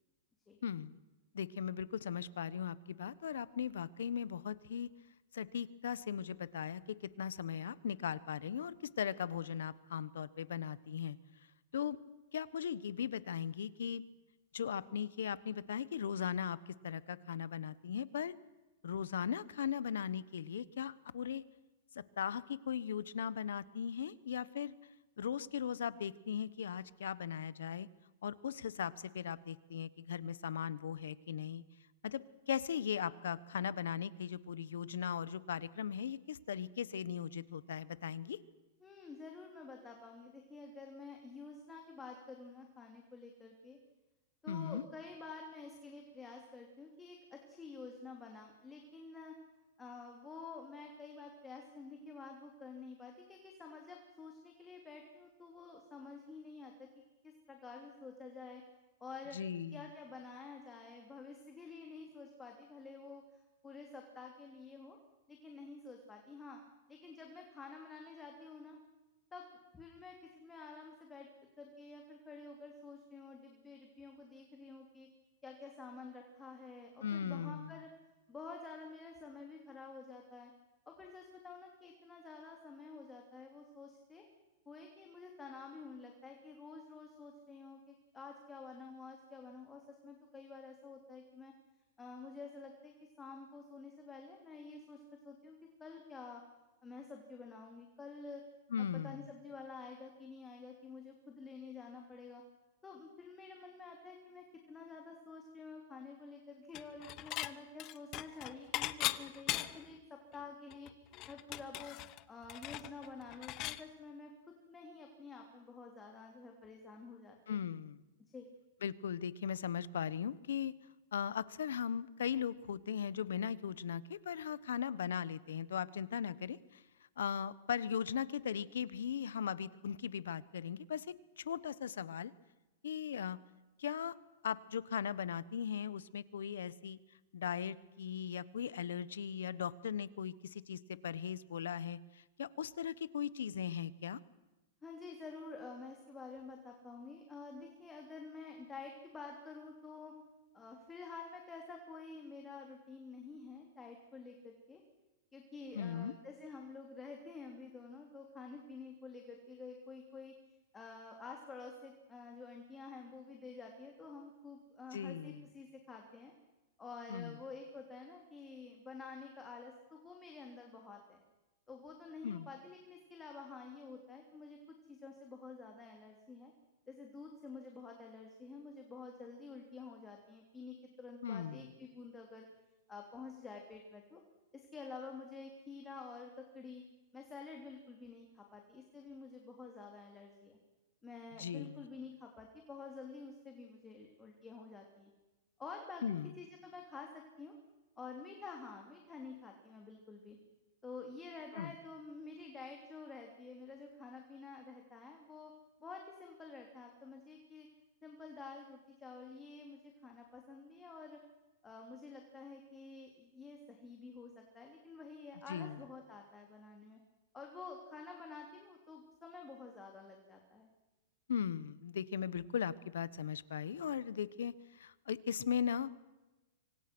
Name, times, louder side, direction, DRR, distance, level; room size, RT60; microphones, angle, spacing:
voice 1, 0.6-1.0 1.3-4.9 5.3-11.2 11.7-12.0 12.3-14.0 14.5-18.3 18.8-21.4 21.9-24.8 25.2-27.9 28.2-31.6 32.0-32.2 32.5-38.4 44.5-44.8 59.3-59.9 77.0-77.7 98.7-99.3 117.5-118.0 118.8-120.7 121.1-126.8 127.2-132.3 132.8-133.4 133.8-134.1 134.4-137.0 137.3-144.2 155.7-156.1 164.9-165.5 167.1-167.3 172.2-172.5 181.2-181.7 191.4-191.9 196.0-196.3 201.5-201.7 215.5-215.8 221.3-226.1, left 8 dB, 90° left, 18 dB, 1.1 m, -38 dB
voice 2, 38.8-43.8 44.4-49.3 49.8-56.9 57.2-58.6 59.0-59.4 59.7-65.0 65.3-66.6 66.9-68.8 69.3-71.3 71.6-75.1 75.4-77.9 78.3-80.5 80.9-84.2 84.6-91.5 92.0-96.4 96.8-98.4 98.8-102.4 102.8-110.9 111.3-112.0 112.3-114.3 114.6-117.7 118.3-118.5 144.8-150.1 150.5-154.8 155.3-160.3 160.7-166.3 166.8-171.2 171.7-174.6 174.9-176.5 176.9-182.5 182.9-184.2 184.5-186.8 187.1-190.6 191.0-195.1 195.6-196.0 196.4-197.5 198.0-200.4 200.8-205.5 205.8-207.7 208.0-211.2 211.6-217.0 217.3-220.7, left 4 dB, 15° left, 1 dB, 3.2 m, -50 dB
Dishes pots and pans / Chink clink, 106.7-107.5 107.8-109.9 110.3-110.4 110.7-113.8, left 17 dB, 35° left, 0.9 m, -39 dB
25.5 x 25.0 x 6.2 m, 1.1 s
hypercardioid pair, 150°, 0 cm